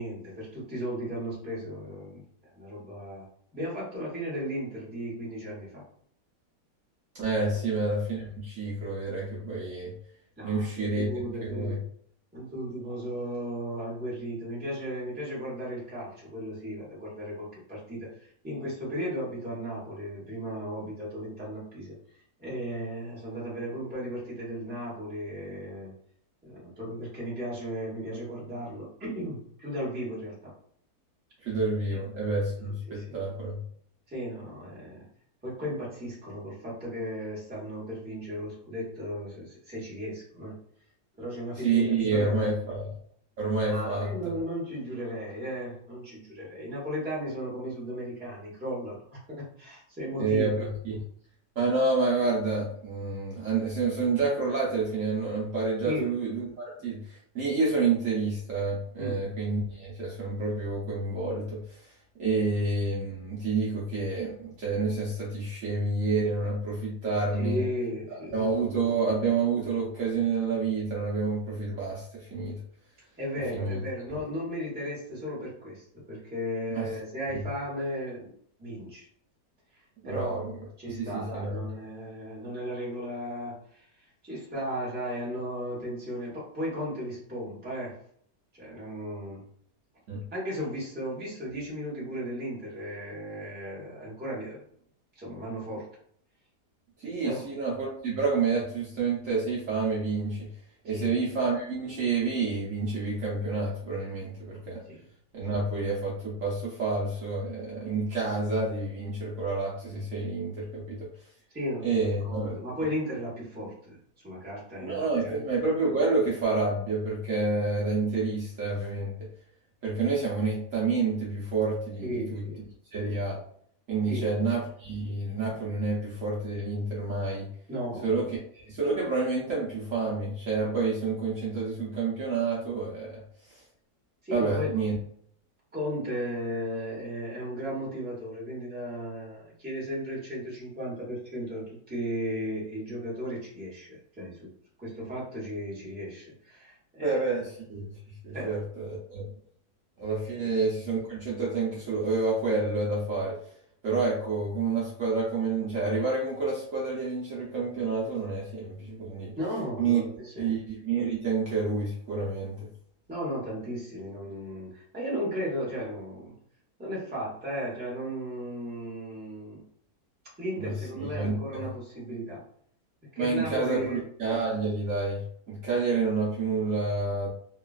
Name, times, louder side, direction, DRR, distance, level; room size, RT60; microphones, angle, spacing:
voice 1, 0.0-2.2 2.5-3.3 3.5-5.8 7.6-7.7 10.4-11.8 12.3-21.9 22.4-25.9 26.4-30.5 32.9-33.2 34.1-35.1 35.4-40.6 41.2-42.5 43.7-50.6 55.8-56.1 59.0-59.2 67.4-68.5 73.2-78.3 78.6-79.1 80.0-80.5 80.8-83.9 84.2-88.0 88.5-89.4 90.3-94.6 95.1-95.9 97.2-97.4 100.8-101.1 104.9-105.0 111.5-114.0 114.2-115.4 122.0-122.6 124.1-124.5 127.7-128.3 134.2-134.8 135.7-144.5 144.8-147.1 148.3-148.6 150.3-150.5 159.4-160.6 163.1-166.3 166.8-169.6 170.4-172.4 173.1-174.0, equal, 10° right, -6 dB, 0.8 m, -35 dB
voice 2, 7.1-9.9 10.4-11.8 31.4-33.6 41.6-42.9 43.4-44.1 50.2-51.0 51.6-61.6 62.2-67.6 68.3-72.6 73.5-73.8 76.8-76.9 80.0-80.5 80.9-81.6 90.1-90.2 97.0-100.5 100.8-104.8 105.3-111.1 111.8-112.5 114.8-119.2 119.8-122.4 122.9-123.4 123.9-127.5 128.0-128.3 128.5-133.2 134.3-134.9 147.0-147.9 148.2-149.3 150.0-153.4 153.8-159.3 159.8-160.0 160.4-162.6 170.6-171.4 173.2-177.3, right 3 dB, 60° right, -5 dB, 1.0 m, -29 dB
3.0 x 2.4 x 2.3 m, 0.62 s
omnidirectional pair, 1.8 m